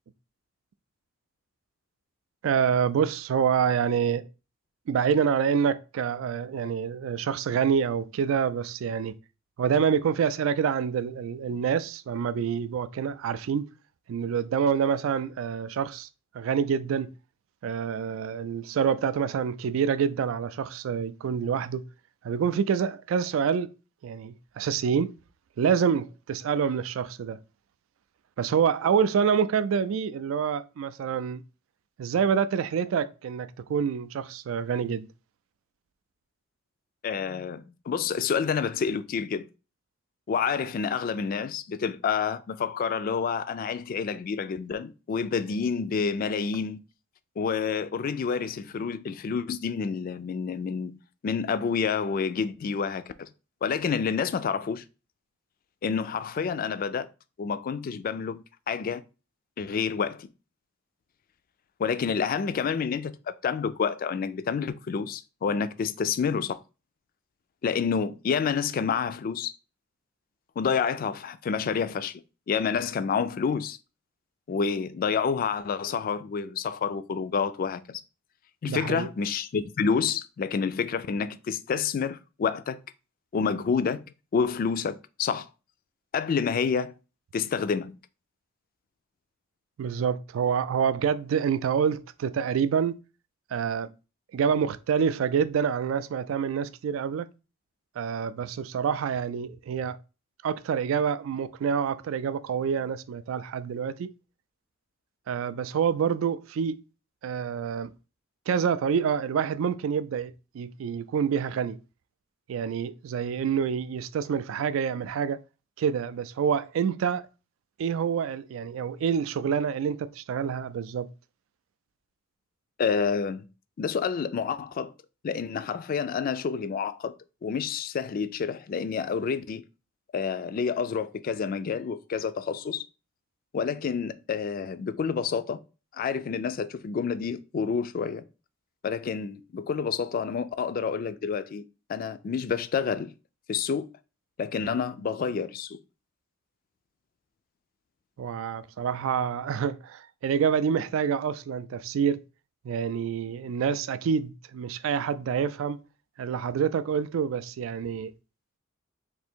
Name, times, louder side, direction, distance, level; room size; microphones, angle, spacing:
voice 1, 2.4-4.2 4.9-9.2 9.6-13.7 14.1-16.1 16.3-17.1 17.6-21.8 22.2-23.7 24.0-25.1 25.6-27.4 28.4-31.4 32.0-35.1 78.7-79.1 89.8-92.9 93.5-93.9 94.3-97.3 98.0-100.0 100.4-104.1 105.3-106.8 107.2-107.9 108.5-111.8 112.5-115.4 115.8-117.3 117.8-121.1 148.2-152.2 152.6-155.8 156.2-158.1, right 7 dB, 85° right, 0.3 m, -27 dB
voice 2, 37.0-39.4 40.3-46.8 47.4-53.3 53.6-54.8 55.8-57.1 57.4-59.0 59.6-60.3 61.8-66.6 67.6-69.5 70.6-72.2 72.5-73.8 74.5-78.0 78.6-82.8 83.3-84.0 84.3-85.5 86.1-86.9 87.3-88.0 122.8-123.5 123.8-124.9 125.2-127.1 127.4-129.6 130.1-132.8 133.5-135.6 135.9-138.2 138.8-141.6 141.9-143.1 143.5-143.9 144.4-145.8, left 6 dB, 45° left, 0.3 m, -28 dB
3.3 x 2.6 x 4.3 m
head